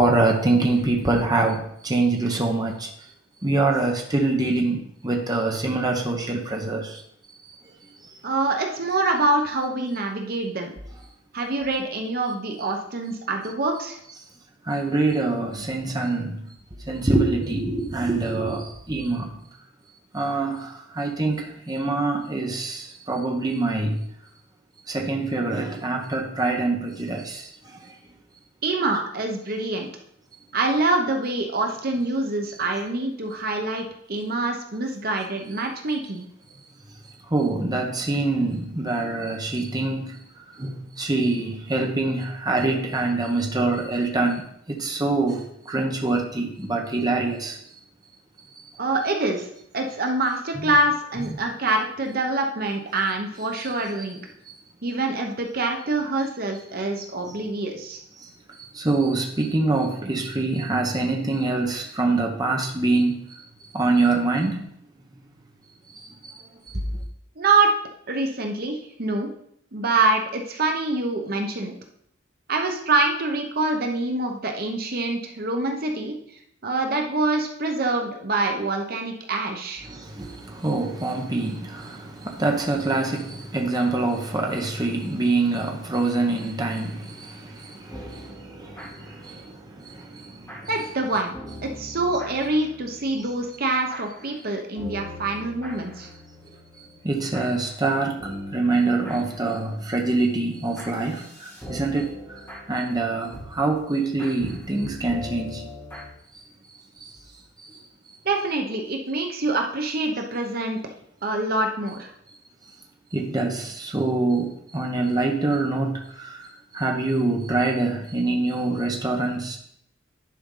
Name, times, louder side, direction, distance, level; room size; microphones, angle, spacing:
voice 1, 0.0-2.9 3.4-7.0 14.7-16.4 16.9-19.3 20.1-24.0 24.9-27.5 37.3-40.1 40.6-40.7 41.0-44.4 44.7-45.4 45.7-47.6 50.5-50.8 51.1-51.4 58.7-63.2 63.7-64.6 79.8-88.3 88.6-89.4 89.9-90.3 90.6-90.9 91.5-91.6 97.0-101.2 101.7-102.1 102.7-105.6 113.1-116.4 116.7-119.6, right 2 dB, 20° right, 0.9 m, -25 dB
voice 2, 8.2-10.7 11.3-14.0 28.6-29.9 30.5-36.2 48.8-49.5 49.7-54.2 54.8-58.0 67.4-67.7 68.1-69.3 69.7-71.7 72.5-76.2 76.6-79.8 90.7-91.3 91.6-96.1 108.2-110.8 111.2-112.1, right 2 dB, 50° right, 0.9 m, -25 dB
sound 1, 87.7-91.0 91.3-94.4 94.8-106.1, left 1 dB, 10° left, 2.7 m, -42 dB
10.0 x 5.1 x 3.9 m
head